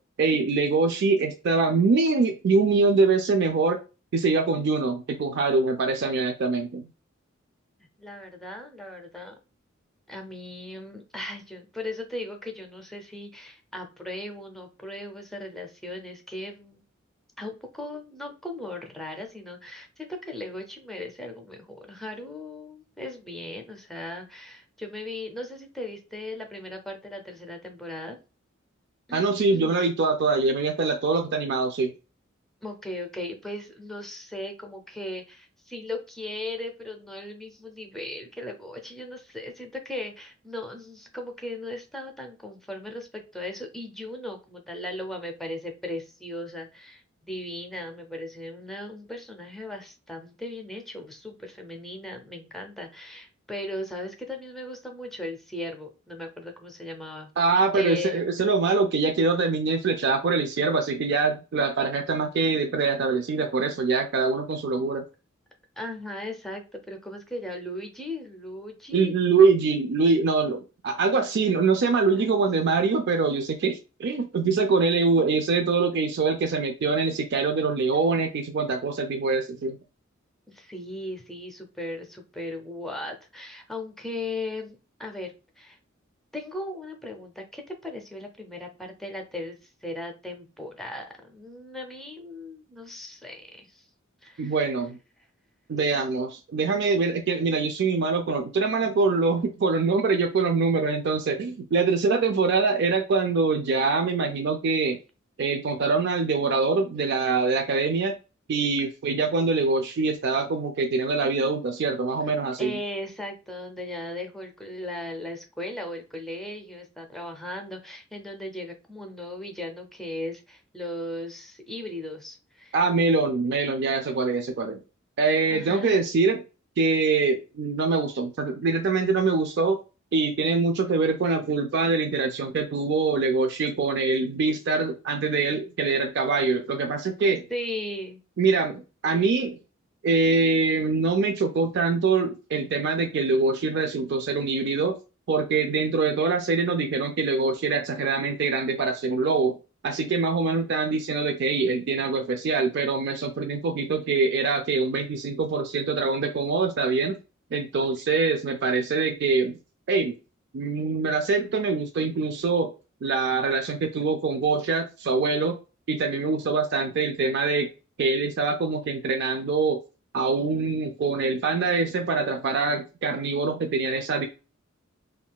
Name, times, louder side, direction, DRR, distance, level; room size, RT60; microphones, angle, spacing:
voice 1, 0.2-3.8 4.1-6.9 29.1-31.9 57.4-65.0 68.9-79.8 94.4-95.0 95.7-105.0 105.4-108.2 108.5-112.7 122.7-124.8 125.2-126.4 126.8-129.8 130.1-137.4 138.4-139.6 140.0-145.0 145.3-149.6 149.8-157.2 157.5-159.6 159.9-160.2 160.5-162.7 163.0-165.6 165.9-167.7 168.0-169.8 170.1-174.3, right 4 dB, 55° right, 4 dB, 0.4 m, -24 dB
voice 2, 8.0-9.3 10.1-16.8 17.4-28.2 29.1-29.2 29.5-29.8 32.6-57.3 57.7-58.2 65.8-69.2 72.2-72.3 80.5-85.8 86.3-89.6 89.8-93.8 94.2-94.6 112.6-122.8 125.5-126.0 137.5-138.2, left 1 dB, ahead, 3 dB, 0.5 m, -37 dB
3.6 x 2.3 x 2.2 m, 0.31 s
head